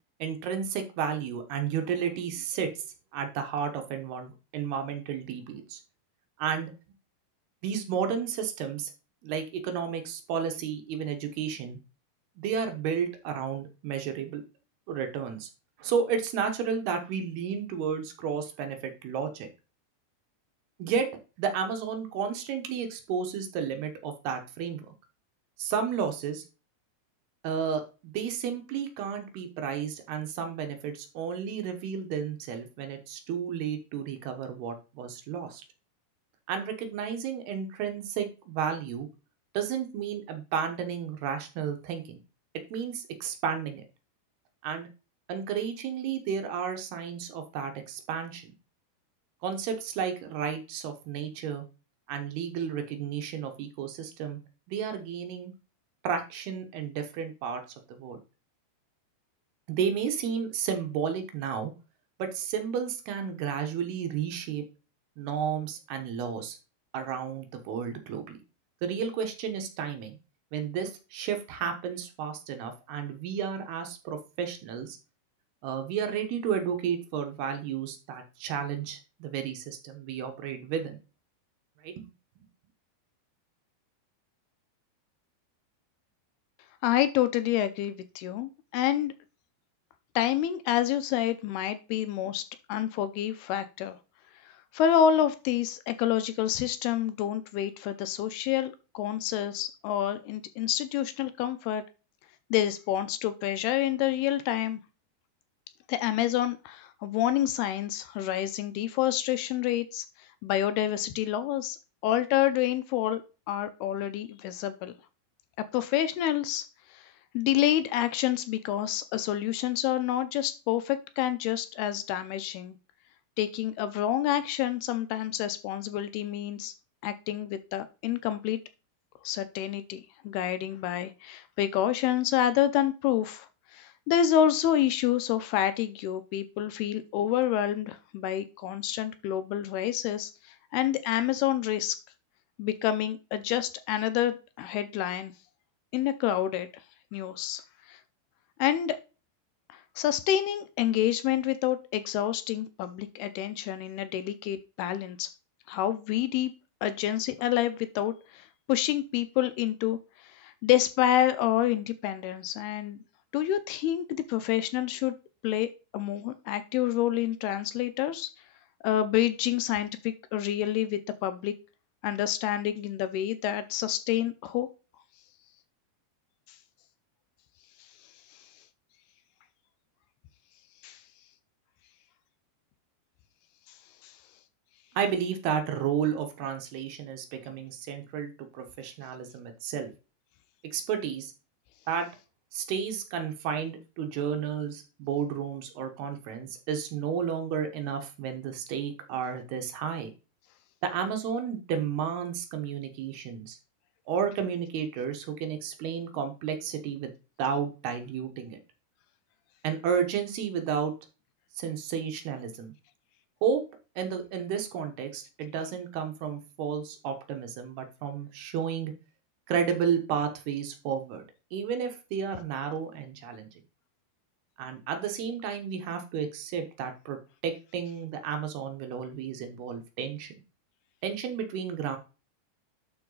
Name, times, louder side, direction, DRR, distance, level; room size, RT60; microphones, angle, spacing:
voice 1, 0.2-2.9 3.1-5.8 6.4-6.7 7.6-8.9 9.2-11.8 12.4-14.4 14.9-15.5 15.8-19.5 20.8-21.1 21.4-24.8 25.6-26.4 27.4-35.6 36.5-39.1 39.5-42.2 42.7-43.8 44.6-44.9 45.3-48.5 49.4-51.6 52.1-54.4 54.7-55.5 56.0-57.6 57.9-58.2 59.7-61.7 62.2-64.6 65.2-66.6 66.9-68.4 68.8-70.2 70.5-75.0 75.6-81.0 81.8-82.1 184.9-189.9 190.7-191.3 191.9-192.1 192.5-200.1 200.8-203.6 204.1-207.1 207.4-208.6 209.6-210.9 211.6-212.7 213.4-213.6 214.0-218.9 219.5-221.2 221.5-223.5 224.6-227.2 227.4-230.4 231.0-232.0, right 7 dB, 75° right, 6 dB, 3.1 m, -32 dB
voice 2, 86.8-89.1 90.2-92.4 92.7-94.0 94.5-101.8 102.5-104.8 105.9-110.1 110.4-111.8 112.0-113.2 113.5-114.9 115.6-116.7 116.9-122.8 123.4-126.7 127.0-128.6 129.2-140.3 140.7-142.0 142.6-145.3 145.9-146.7 147.1-147.6 147.9-148.0 148.6-149.0 149.7-155.3 155.7-156.5 156.8-160.0 160.2-163.0 163.3-165.1 165.4-168.3 168.8-171.5 172.0-174.7 178.3-178.4 180.8-181.0 184.0-184.1, left 11 dB, 80° left, 11 dB, 2.4 m, -28 dB
11.5 x 4.8 x 3.9 m, 0.31 s
omnidirectional pair, 4.8 m